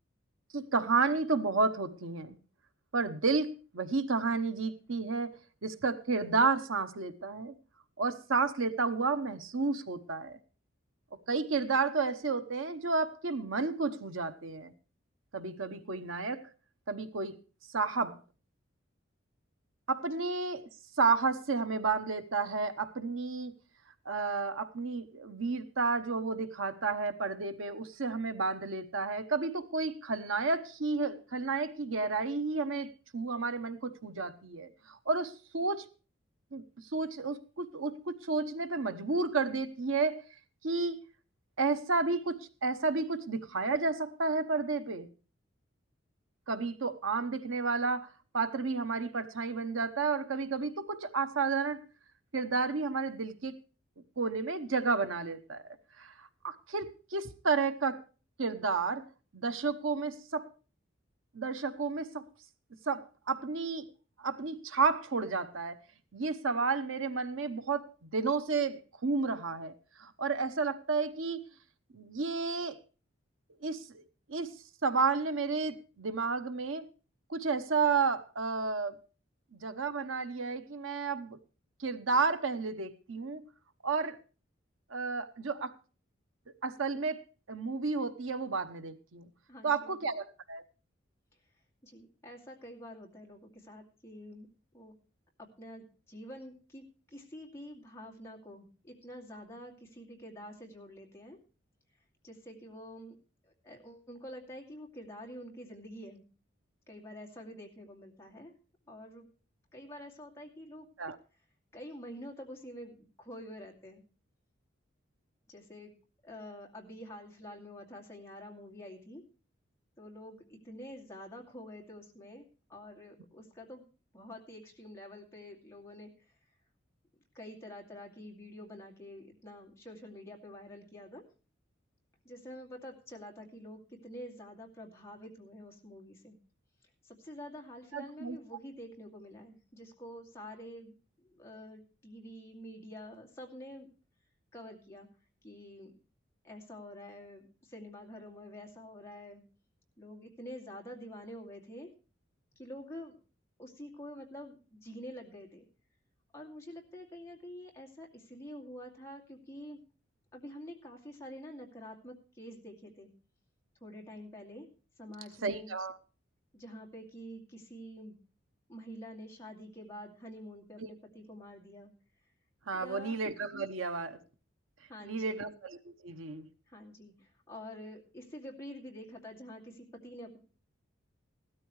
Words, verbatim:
कि कहानी तो बहुत होती हैं, पर दिल वही कहानी जीतती है जिसका किरदार साँस लेता है और साँस लेता हुआ महसूस होता है। और कई किरदार तो ऐसे होते हैं जो आपके मन को छू जाते हैं। कभी-कभी कोई नायक, कभी कोई साहब अपने साहस से हमें बाँध लेता है, अपनी अ, अपनी वीरता जो वो दिखाता है पर्दे पे उससे हमें बाँध लेता है। कभी तो कोई खलनायक ही है, खलनायक की गहराई ही हमें छू हमारे मन को छू जाती है और उस सोच सोच उस कुछ उस कुछ सोचने पे मजबूर कर देती है कि ऐसा भी कुछ ऐसा भी कुछ दिखाया जा सकता है पर्दे पे। कभी तो आम दिखने वाला पात्र भी हमारी परछाई बन जाता है और कभी-कभी तो कुछ असाधारण किरदार भी हमारे दिल के कोने में जगह बना लेता है। आखिर किस तरह का किरदार दर्शकों में सब दर्शकों में सब सब अपनी अपनी छाप छोड़ जाता है? ये सवाल मेरे मन में बहुत दिनों से घूम रहा है और ऐसा लगता है कि ये इस इस सवाल ने मेरे दिमाग में कुछ ऐसा अ, जगह बना लिया है कि मैं अब किरदार पहले देखती हूँ और अ, जो अक असल में मूवी होती है वो बाद में देखती हूँ। हाँ तो जी। आपको क्या लगता है? जी, ऐसा कई बार होता है लोगों के साथ कि वो अपना जीवन की किसी भी भावना को इतना ज़्यादा किसी भी किरदार से जोड़ लेते हैं, जिससे कि वो अ, उनको लगता है कि वो किरदार ही उनकी ज़िंदगी है। कई बार ऐसा भी देखने को मिलता है और कई बार ऐसा होता है कि लोग अच्छा, कई महीनों तक उसी में खोए हुए रहते हैं। जैसे अ, अभी हाल-फिलहाल में हुआ था सैयारा मूवी आई थी, तो लोग इतने ज़्यादा खो गए थे उसमें और उसका तो बहुत ही एक्सट्रीम लेवल पे लोगों ने कई तरह-तरह की वीडियो बना के इतना सोशल मीडिया पे वायरल किया था, जिससे हमें पता चला था कि लोग कितने ज़्यादा प्रभावित हुए हैं उस मूवी से। सबसे ज़्यादा हाल-फिलहाल में हमें वही देखने को मिला है, जिसको सारे अ, टीवी, मीडिया सबने कवर किया कि ऐसा हो रहा है, सिनेमा घरों में वैसा हो रहा है। लोग इतने ज़्यादा दीवाने हो गए थे कि लोग उसी को मतलब जीने लग गए थे। और मुझे लगता है कहीं न कहीं ये ऐसा इसलिए हुआ था क्योंकि अभी हमने काफ़ी सारे ना नकारात्मक केस देखे थे, थोड़े टाइम पहले समाज सही में ज कहा। जहाँ पे कि किसी महिला ने शादी के बाद हनीमून पे अपने पति को मार दिया हाँ, वो या नीले ड्रम वाली आवाज़ हाँ नीले जी। ड्रम वाली जी, जी। हाँ जी, और इससे विपरीत भी देखा था जहाँ किसी पति ने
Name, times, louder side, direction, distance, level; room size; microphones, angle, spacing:
voice 1, 0.5-2.4 2.9-7.5 8.0-10.4 11.3-14.7 15.3-16.4 16.9-17.4 17.7-18.2 19.9-20.6 21.0-23.5 24.0-35.9 36.5-36.6 36.9-40.2 40.6-41.0 41.6-45.1 46.5-48.1 48.3-51.8 52.3-53.5 54.2-55.6 56.0-58.0 58.4-59.1 59.3-60.5 61.3-62.3 62.9-63.9 64.2-65.8 66.1-69.7 70.0-71.4 71.9-72.8 73.6-73.9 74.3-74.6 74.8-76.9 77.3-79.0 79.5-81.4 81.8-83.5 83.8-84.2 84.9-85.7 86.6-87.2 87.5-89.3 89.6-90.6 111.0-111.2 137.9-138.4 165.4-165.9 172.7-174.2 175.0-176.4, right 4 dB, 85° right, 0.9 m, -31 dB
voice 2, 89.5-90.1 91.8-94.5 94.7-94.9 95.4-101.4 102.2-103.2 103.4-106.2 106.9-108.5 108.9-109.3 109.7-110.9 111.7-114.0 115.5-115.9 116.2-119.2 120.0-123.8 124.1-126.3 127.3-131.3 132.2-136.4 137.0-143.9 144.5-145.1 145.4-145.9 146.4-149.4 150.0-151.9 152.6-153.2 153.6-155.6 156.3-159.8 160.3-163.1 163.8-164.7 165.0-165.7 166.5-168.2 168.7-171.9 172.7-173.2 174.9-175.5 176.7-180.4, equal, 15° left, 2.4 m, -47 dB
16.5 x 13.0 x 3.2 m
head